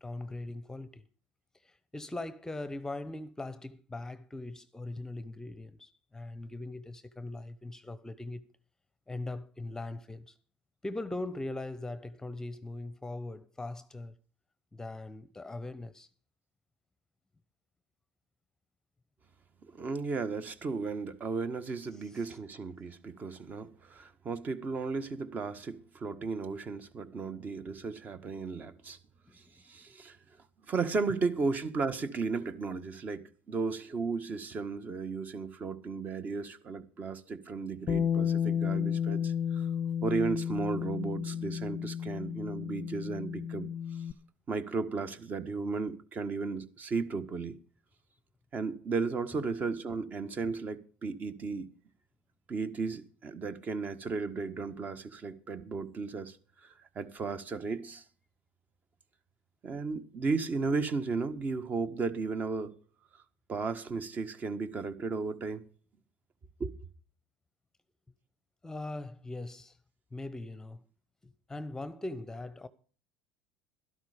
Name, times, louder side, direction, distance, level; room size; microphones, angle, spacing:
voice 1, 0.0-1.0 1.6-8.4 9.1-10.3 10.8-14.2 14.7-16.1 22.0-22.2 27.2-27.4 29.2-29.6 68.6-69.8 70.1-70.8 71.2-72.7, left 2 dB, 10° left, 0.9 m, -40 dB
voice 2, 19.7-29.0 29.3-30.2 30.6-39.7 40.0-44.0 44.5-47.6 48.5-51.7 52.5-56.4 56.6-58.0 59.6-62.7 63.1-63.2 63.5-65.6 66.6-66.7, right 4 dB, 35° right, 1.5 m, -35 dB
Bass guitar, 37.9-44.1, left 8 dB, 35° left, 0.5 m, -32 dB
12.5 x 11.5 x 5.1 m
supercardioid pair, 90°, 5 cm